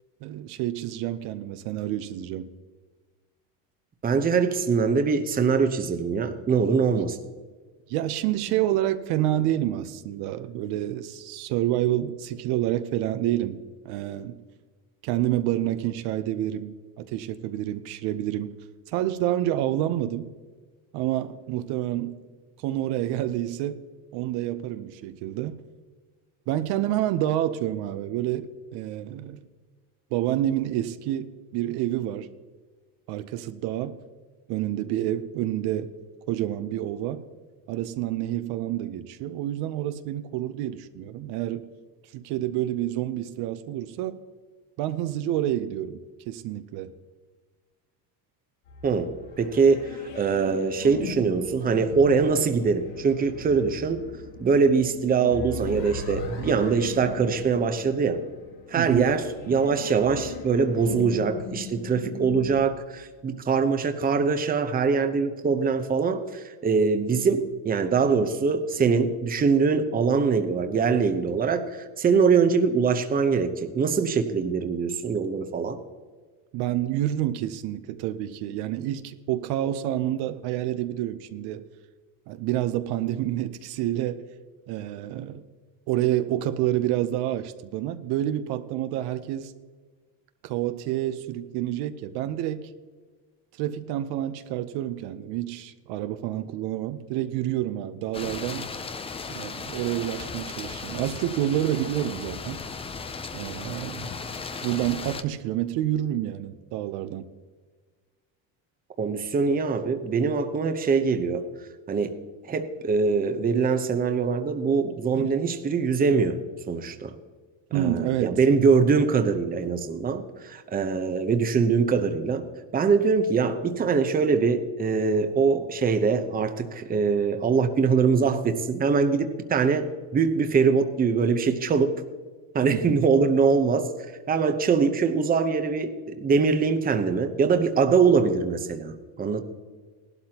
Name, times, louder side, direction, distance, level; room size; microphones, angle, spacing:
voice 1, 0.2-2.5 6.9-7.0 7.9-13.6 13.8-14.4 15.0-18.6 18.9-20.3 20.9-22.2 22.6-23.8 24.1-25.6 26.5-29.4 30.1-32.3 33.1-34.0 34.5-35.9 36.3-37.2 37.7-41.7 42.1-44.2 44.8-46.9 58.8-59.1 76.5-81.7 82.3-84.2 84.7-85.4 85.9-89.5 90.4-92.7 93.6-98.7 99.3-102.6 103.3-104.1 104.6-107.3 115.1-115.3 117.7-118.4 132.7-133.0, right 13 dB, 65° right, 0.8 m, -28 dB
voice 2, 4.0-7.2 48.8-49.9 50.2-54.1 54.4-58.2 58.7-75.8 109.0-111.5 111.9-112.2 112.4-116.4 116.7-117.1 117.7-122.4 122.7-129.9 130.1-131.9 132.5-133.9 134.3-139.4, right 5 dB, 20° right, 0.8 m, -23 dB
sound 1, 48.7-62.6, left 4 dB, 80° left, 2.7 m, -39 dB
sound 2, 98.1-105.2, left 4 dB, 15° left, 0.5 m, -36 dB
17.5 x 12.0 x 2.9 m
cardioid pair, 140°, 41 cm